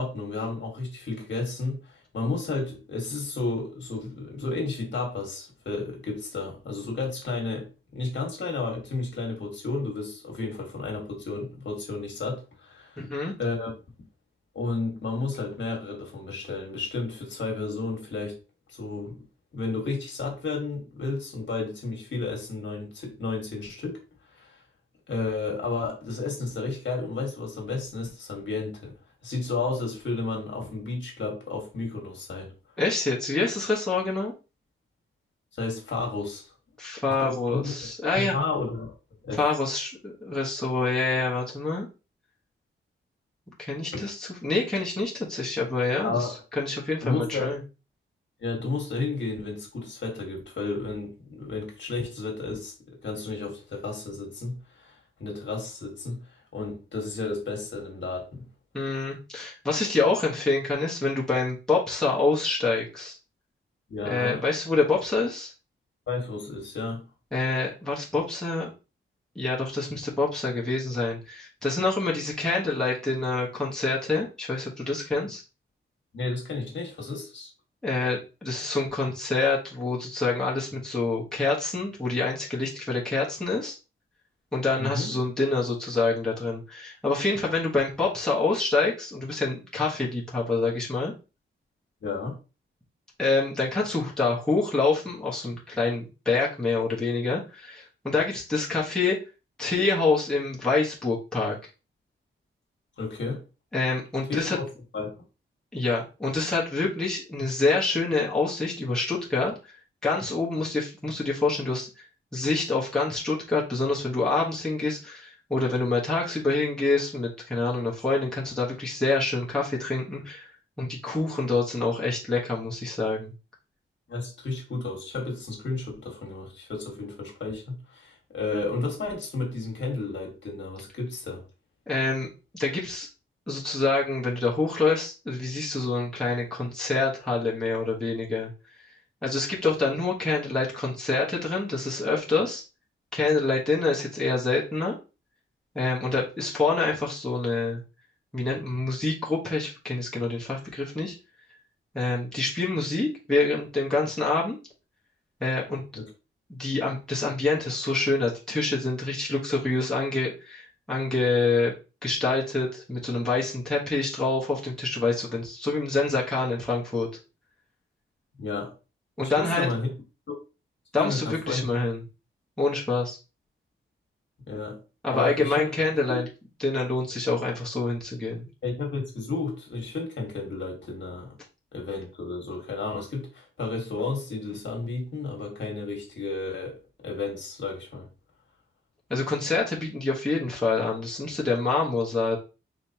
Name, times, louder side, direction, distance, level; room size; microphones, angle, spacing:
voice 1, 0.0-1.8 2.1-13.0 13.4-13.7 14.5-18.4 18.7-19.2 19.5-24.0 24.4-24.5 25.1-28.9 29.2-32.5 35.6-36.5 37.2-37.7 38.1-38.9 39.2-39.4 43.9-44.0 46.0-46.3 47.0-47.6 48.4-54.9 55.2-56.2 56.5-58.4 63.9-64.4 66.1-67.0 76.1-77.5 84.8-85.2 92.0-92.4 103.0-103.4 104.3-104.6 104.9-105.1 124.1-131.4 155.9-156.1 168.4-168.7 169.2-169.9 171.0-171.7 174.5-174.8 175.1-175.7 176.1-176.2 178.6-181.3 181.7-188.1, left 3 dB, 60° left, 1.7 m, -32 dB
voice 2, 13.0-13.3 32.8-34.3 36.8-38.4 39.4-41.9 43.6-47.6 58.7-63.2 64.1-65.5 67.3-68.7 69.3-75.4 77.8-83.8 84.5-91.1 93.2-99.2 99.6-101.5 103.7-104.6 105.7-109.5 110.0-111.9 112.3-120.5 120.8-123.3 131.9-132.3 132.5-133.1 133.5-138.5 139.2-142.6 143.1-144.9 145.7-147.8 148.3-151.1 151.9-154.6 155.4-155.8 156.5-161.7 162.0-167.1 169.2-169.7 170.9-172.0 172.6-173.2 175.0-176.3 176.6-178.5 189.1-192.4, left 3 dB, 5° left, 1.3 m, -26 dB
5.2 x 3.4 x 2.9 m
wide cardioid pair, 175°, 21 cm